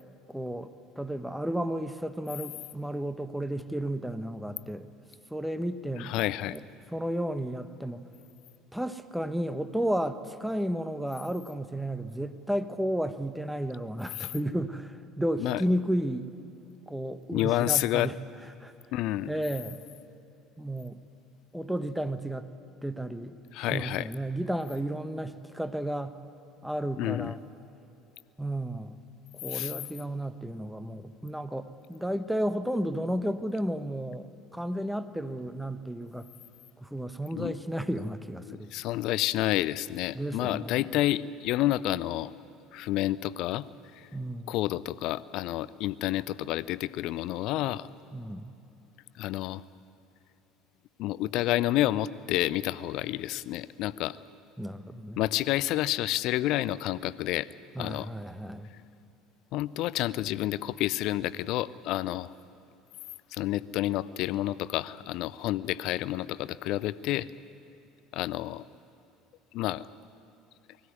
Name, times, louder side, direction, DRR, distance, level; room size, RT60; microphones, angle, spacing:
voice 1, 0.3-0.7 1.0-4.9 5.3-6.1 6.4-6.6 6.9-8.0 8.7-16.3 16.9-18.1 18.6-18.7 19.3-19.8 20.6-21.0 21.5-22.5 22.8-23.4 23.7-26.2 26.6-27.4 28.4-29.1 29.4-36.3 36.8-38.7 40.1-40.9 44.1-44.6 48.1-48.6 54.6-55.2 57.7-58.7, right 1 dB, ahead, 12 dB, 1.0 m, -33 dB
voice 2, 6.0-6.6 14.2-14.3 15.4-15.6 17.3-18.1 18.9-19.3 23.5-24.1 27.0-27.3 29.5-29.7 37.3-37.5 38.4-42.3 42.7-43.7 44.0-44.1 44.5-47.9 49.2-49.6 51.0-54.2 55.2-57.5 57.8-58.1 59.5-62.3 63.3-67.3 68.1-68.6 69.5-69.8, left 15 dB, 55° left, 19 dB, 0.5 m, -29 dB
20.0 x 15.5 x 9.6 m, 2.9 s
figure-of-eight pair, 65°, 0 cm